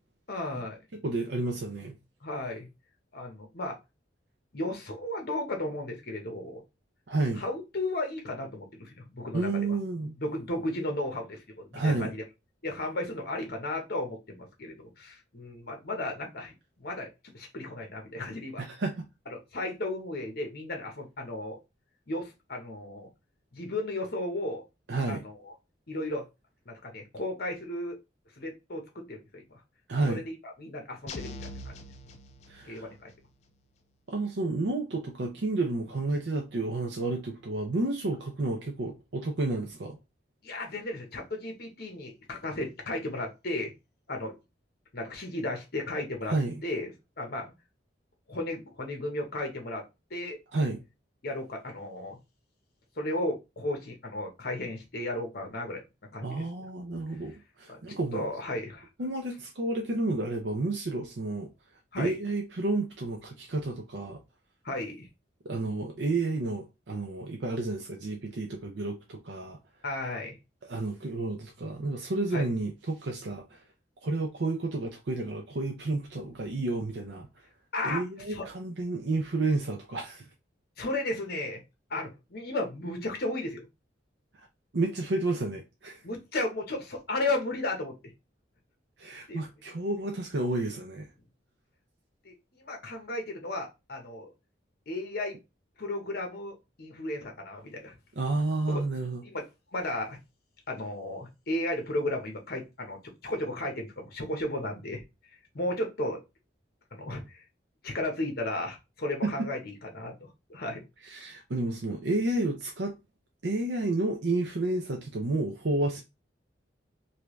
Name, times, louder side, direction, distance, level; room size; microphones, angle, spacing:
voice 1, 0.3-0.8 2.2-2.7 3.1-3.8 4.5-6.6 7.4-9.5 10.2-12.2 12.6-16.5 16.8-18.6 19.3-21.6 22.1-23.1 23.5-24.6 25.1-25.5 25.9-26.3 26.7-28.0 28.4-29.4 30.1-31.8 32.7-33.1 40.4-43.7 44.1-44.3 44.9-46.3 46.6-46.9 47.2-47.5 48.3-49.8 50.1-50.4 51.2-52.2 53.0-55.8 56.1-56.4 57.7-57.8 58.1-58.9 61.9-62.1 64.6-65.1 69.8-70.4 72.3-72.4 77.7-78.0 78.3-78.4 80.8-81.6 81.9-83.7 86.0-87.9 89.3-89.4 92.2-94.3 94.9-95.4 95.8-97.9 98.7-98.8 99.3-99.4 99.7-100.2 100.7-105.0 105.5-106.2 106.9-107.4 107.8-110.8, left 1 dB, 55° left, 1.0 m, -34 dB
voice 2, 0.9-1.9 7.1-7.4 9.3-10.1 11.7-12.1 18.6-19.1 24.9-25.3 29.9-30.2 32.5-32.9 34.1-40.0 46.2-46.6 50.5-50.8 56.2-58.3 59.0-61.5 62.0-64.2 65.4-69.6 70.6-73.6 74.0-77.3 77.8-80.3 84.7-86.0 89.0-91.1 98.2-99.2 109.2-109.5 111.0-112.9 113.4-116.0, right 2 dB, 70° right, 0.6 m, -31 dB
sound 1, 31.1-33.0, left 2 dB, 35° left, 0.4 m, -42 dB
3.3 x 2.8 x 3.1 m
head